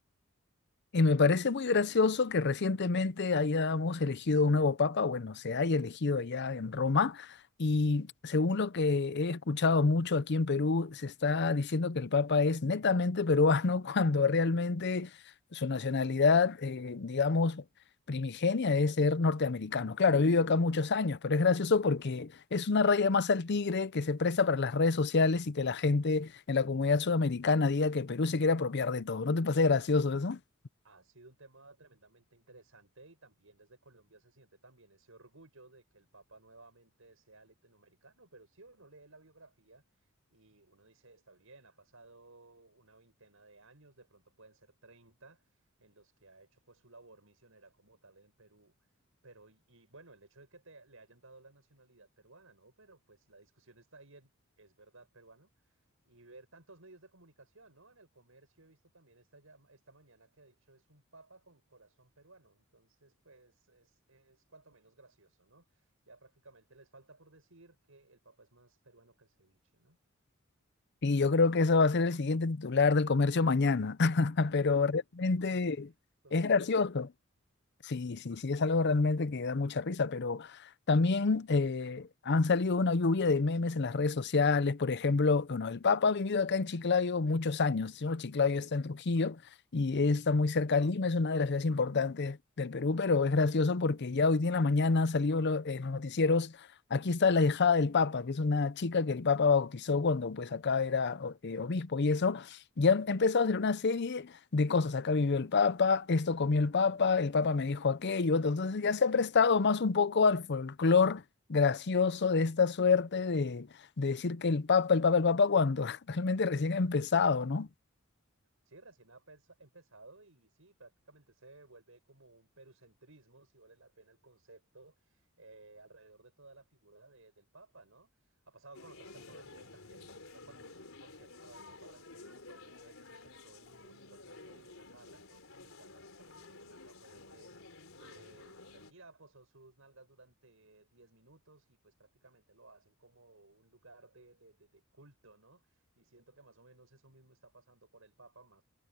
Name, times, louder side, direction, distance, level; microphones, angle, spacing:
voice 1, 0.9-15.1 15.5-17.6 18.1-30.4 71.0-75.8 76.3-77.1 77.8-80.6 80.9-89.4 89.7-96.5 96.9-111.2 111.5-113.7 114.0-117.7, left 4 dB, 55° left, 0.6 m, -28 dB
voice 2, 30.8-70.0 74.8-74.9 75.4-75.6 75.9-76.0 76.2-76.7 90.6-90.7 118.6-148.6, right 2 dB, 75° right, 7.0 m, -59 dB
sound 1, 128.7-138.9, left 3 dB, 75° left, 3.7 m, -52 dB
head